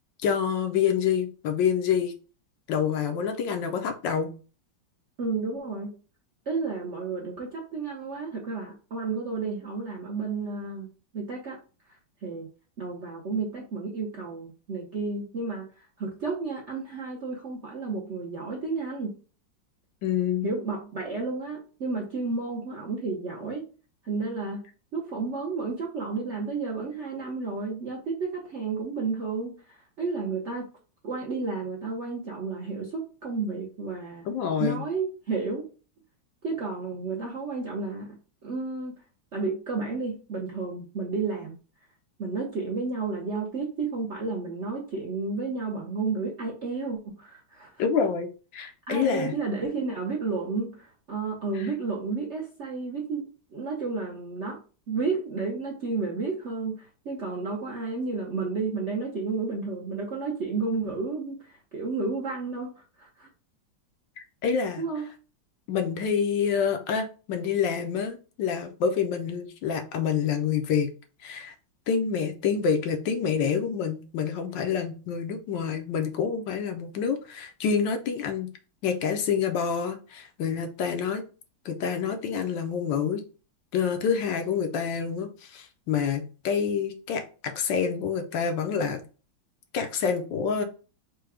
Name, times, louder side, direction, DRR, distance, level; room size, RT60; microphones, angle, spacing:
voice 1, 0.2-2.1 2.7-4.3 20.0-20.5 34.3-34.8 47.8-48.3 48.5-49.3 64.4-64.8 65.7-70.9 71.2-71.5 71.9-78.5 78.8-81.2 81.6-83.2 83.7-89.0 89.7-90.6, left 7 dB, 75° left, 6 dB, 1.3 m, -27 dB
voice 2, 5.2-5.9 6.5-10.9 11.1-11.6 12.2-12.5 12.8-19.1 20.4-23.7 24.0-24.6 24.9-30.7 31.0-34.3 34.6-35.6 36.4-38.1 38.4-39.0 39.3-41.6 42.2-47.7 48.6-54.6 54.9-63.3 64.8-65.0, right 4 dB, 55° right, -1 dB, 0.8 m, -32 dB
4.5 x 2.2 x 4.8 m, 0.36 s
omnidirectional pair, 2.1 m